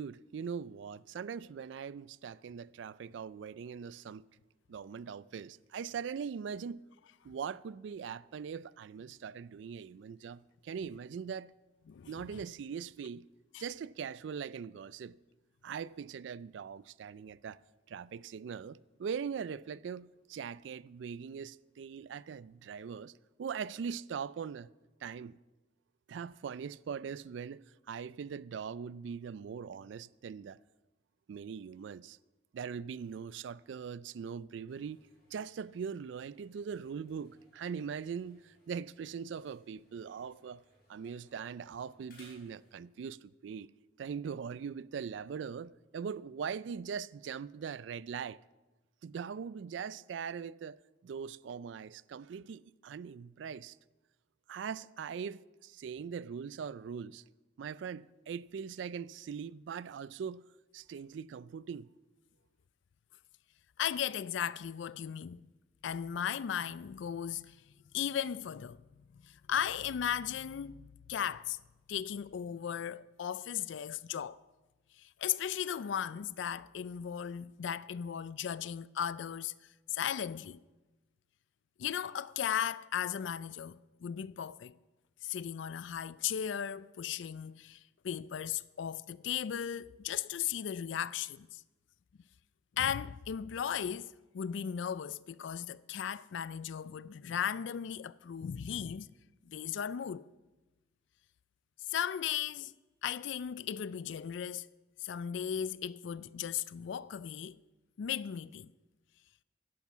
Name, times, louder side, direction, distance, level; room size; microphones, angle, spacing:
voice 1, 0.0-4.2 4.7-6.8 7.2-11.5 12.1-13.2 13.6-15.2 15.6-17.6 17.9-23.1 23.4-24.7 25.0-25.4 26.1-27.6 27.9-30.6 31.3-32.2 32.5-35.0 35.3-40.6 40.9-43.2 43.4-43.7 44.0-48.4 49.0-50.8 51.0-53.8 54.5-57.2 57.6-60.4 60.7-61.9, right 6 dB, 75° right, 0.3 m, -41 dB
voice 2, 11.9-12.4 13.5-13.6 63.8-65.5 65.8-67.6 67.9-71.6 71.9-74.4 75.0-79.5 79.9-80.6 81.8-84.8 85.2-91.6 92.8-99.1 99.5-100.3 101.9-102.7 103.0-104.7 105.0-107.6 108.0-108.7, left 9 dB, 75° left, 0.4 m, -36 dB
atmo espresso, 34.7-42.8, left 1 dB, 50° left, 5.3 m, -66 dB
11.0 x 10.5 x 6.0 m
head